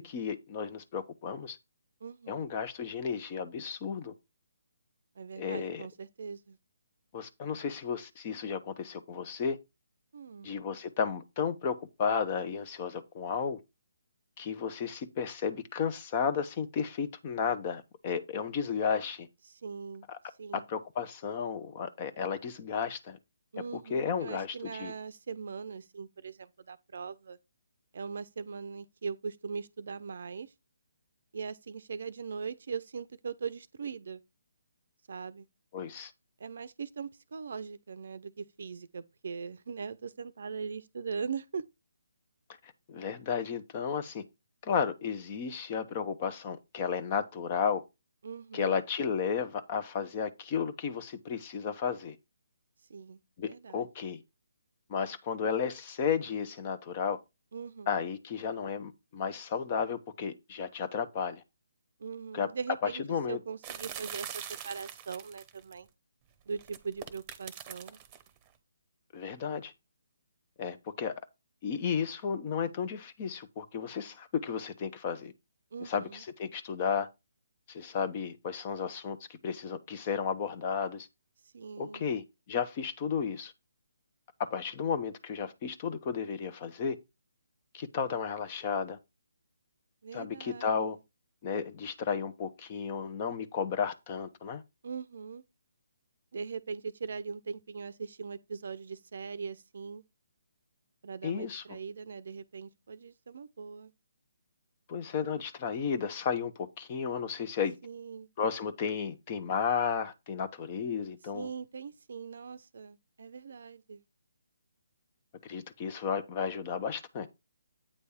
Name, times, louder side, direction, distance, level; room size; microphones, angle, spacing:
voice 1, 0.0-1.6 2.3-4.1 5.4-5.9 7.1-9.6 10.4-13.6 14.4-19.3 20.1-20.2 20.5-23.2 23.9-24.9 35.7-36.1 42.6-44.2 44.6-47.8 48.5-52.2 53.4-54.2 54.9-57.2 57.9-61.4 62.3-62.5 62.8-63.4 69.1-69.7 70.6-71.1 71.6-75.3 75.8-77.1 77.7-79.2 79.4-81.1 81.8-83.5 84.4-87.0 87.7-89.0 90.1-91.0 91.4-94.6 101.2-101.8 104.9-107.8 108.4-111.5 115.4-117.3, left 6 dB, 35° left, 1.0 m, -33 dB
voice 2, 2.0-2.5 5.2-6.6 10.1-10.5 19.5-20.1 20.4-20.6 23.5-27.4 27.9-30.5 31.3-34.2 35.1-35.5 36.4-41.6 48.2-48.8 52.9-53.2 53.4-53.9 57.5-58.0 62.0-63.0 63.3-65.9 66.5-68.0 75.7-76.2 81.5-82.1 90.0-91.0 94.8-95.4 96.3-100.0 101.0-103.9 107.8-108.3 111.3-114.0, right 5 dB, 60° right, 0.6 m, -40 dB
sound 1, 63.6-65.7 66.6-68.3, right 9 dB, 20° right, 0.9 m, -42 dB
8.7 x 3.3 x 5.7 m
figure-of-eight pair, 150°, 0 cm